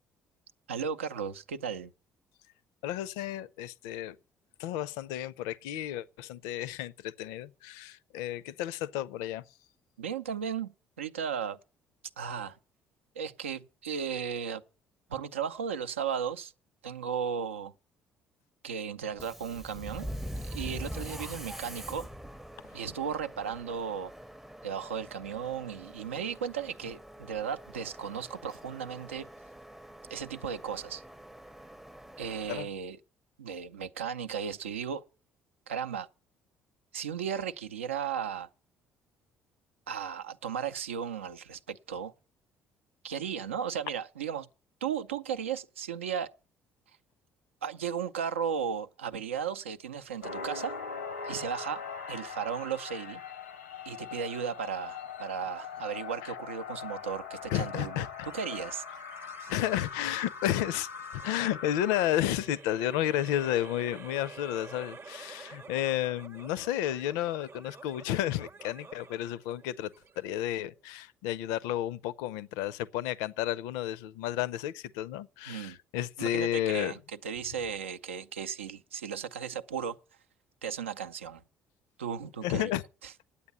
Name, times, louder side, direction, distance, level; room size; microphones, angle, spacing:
voice 1, 0.7-1.9 10.0-11.6 12.2-12.6 13.2-14.6 15.1-16.5 16.8-17.7 18.6-20.1 20.4-22.1 22.7-24.1 24.6-29.3 30.1-31.0 32.2-33.0 33.4-35.0 35.7-36.1 36.9-38.5 39.9-42.1 43.0-44.5 44.8-46.3 47.6-50.7 51.2-51.8 52.1-53.2 53.9-58.0 58.3-58.8 59.4-59.5 75.5-75.8 76.2-80.0 80.6-81.4 82.0-82.7, right 7 dB, 85° right, 0.5 m, -35 dB
voice 2, 2.8-4.2 4.6-9.4 32.5-32.7 57.5-58.3 59.5-77.0 82.4-82.8, left 12 dB, 70° left, 0.5 m, -32 dB
Subway metro underground, 19.1-32.6, equal, 5° right, 0.5 m, -44 dB
sound 1, 50.2-62.1, left 6 dB, 90° left, 0.8 m, -41 dB
sound 2, 58.2-70.8, right 4 dB, 35° right, 0.7 m, -50 dB
10.0 x 8.4 x 7.9 m
hypercardioid pair, 50°, 7 cm